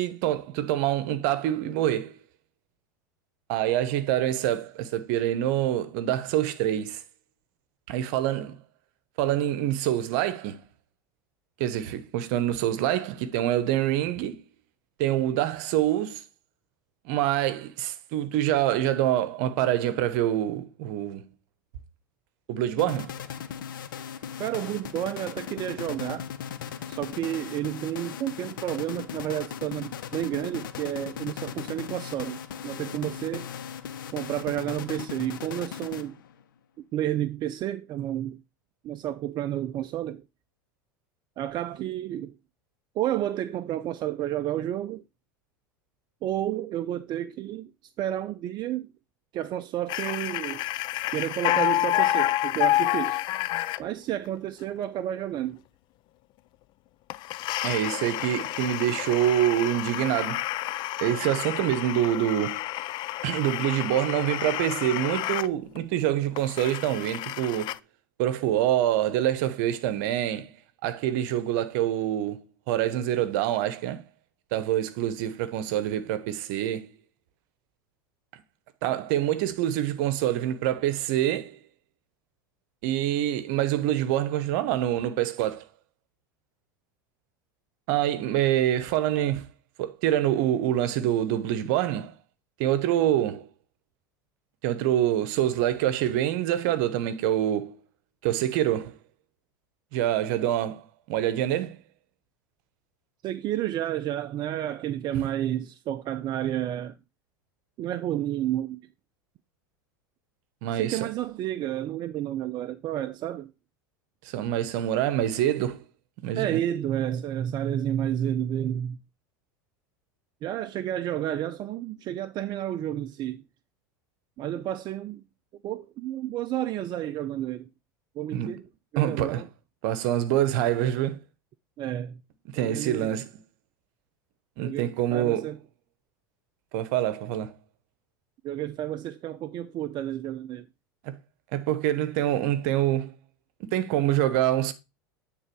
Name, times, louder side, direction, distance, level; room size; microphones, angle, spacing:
voice 1, 0.0-2.2 3.5-7.0 7.9-8.6 9.2-10.6 11.6-14.4 15.0-16.2 17.0-21.2 22.5-23.1 57.6-60.5 61.0-62.6 63.2-67.7 68.2-70.5 70.8-74.0 74.5-76.9 78.8-81.6 82.8-85.7 87.9-89.5 89.8-92.1 92.6-93.5 94.6-97.8 98.2-99.0 99.9-101.8 110.6-111.1 114.2-115.8 116.2-116.6 128.3-128.6 129.0-129.4 129.8-131.2 132.5-133.3 134.6-135.5 136.7-137.5 141.0-141.2 141.5-143.1 143.6-144.7, right 12 dB, 60° right, 0.9 m, -26 dB
sound 1, 22.8-36.4, left 8 dB, 80° left, 0.8 m, -38 dB
voice 2, 24.4-26.3 26.9-33.5 34.1-36.2 36.9-38.4 38.8-40.2 41.4-42.3 43.0-45.0 46.2-47.7 48.0-48.9 49.3-50.6 51.1-53.2 53.8-55.6 103.2-107.0 107.8-108.8 110.7-113.5 116.4-119.0 120.4-123.4 124.4-125.2 125.6-127.7 128.2-128.6 128.9-129.5 131.8-132.2 132.6-133.1 134.6-135.6 138.4-140.6, right 12 dB, 40° right, 0.5 m, -31 dB
sound 2, 49.9-53.8 57.1-65.5 65.8-65.9 66.4-67.8, left 15 dB, 45° left, 0.4 m, -29 dB
8.9 x 3.7 x 4.5 m
hypercardioid pair, 90°, 11 cm